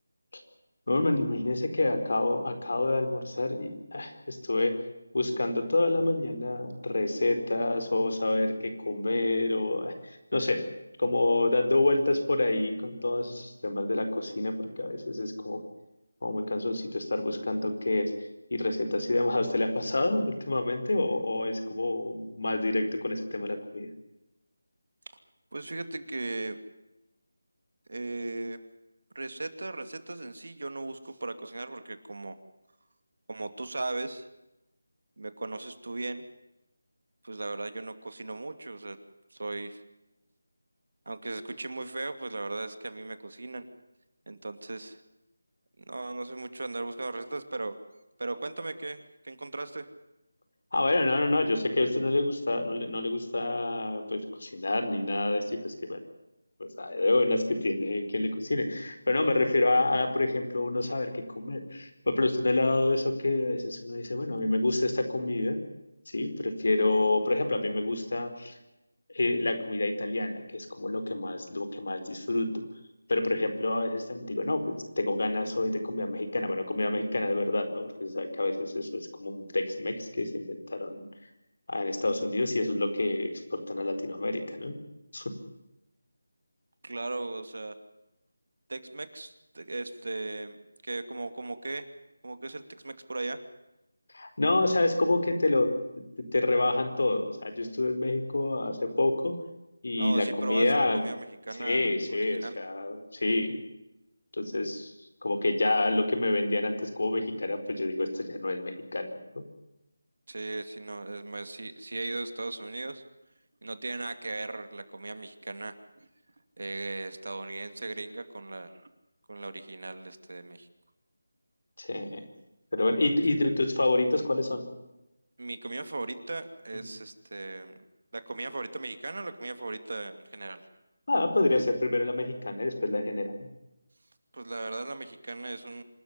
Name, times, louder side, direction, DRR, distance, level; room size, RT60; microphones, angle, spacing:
voice 1, 0.9-4.7 5.1-10.7 11.0-15.6 16.2-18.1 18.5-23.9 50.7-56.0 56.6-65.6 66.1-68.5 69.1-72.6 73.1-81.1 81.7-84.7 85.1-85.2 94.1-95.7 96.2-99.3 99.8-101.0 101.6-103.6 104.4-104.9 105.2-109.2 121.8-122.2 122.7-124.6 126.7-126.8 131.1-133.5, left 2 dB, 60° left, 7 dB, 4.5 m, -28 dB
voice 2, 25.5-26.6 27.9-28.6 29.1-32.4 33.3-34.3 35.2-36.2 37.2-39.0 39.3-39.8 41.1-43.6 44.3-45.0 45.8-47.7 48.2-49.9 86.8-87.8 88.7-90.6 90.8-91.9 92.2-93.4 100.0-102.6 110.3-113.0 113.6-116.1 116.6-118.9 119.3-120.7 125.4-127.8 128.1-130.7 134.3-135.8, right 2 dB, 65° right, 9 dB, 2.5 m, -37 dB
26.5 x 13.0 x 9.7 m, 0.92 s
figure-of-eight pair, 170°, 0 cm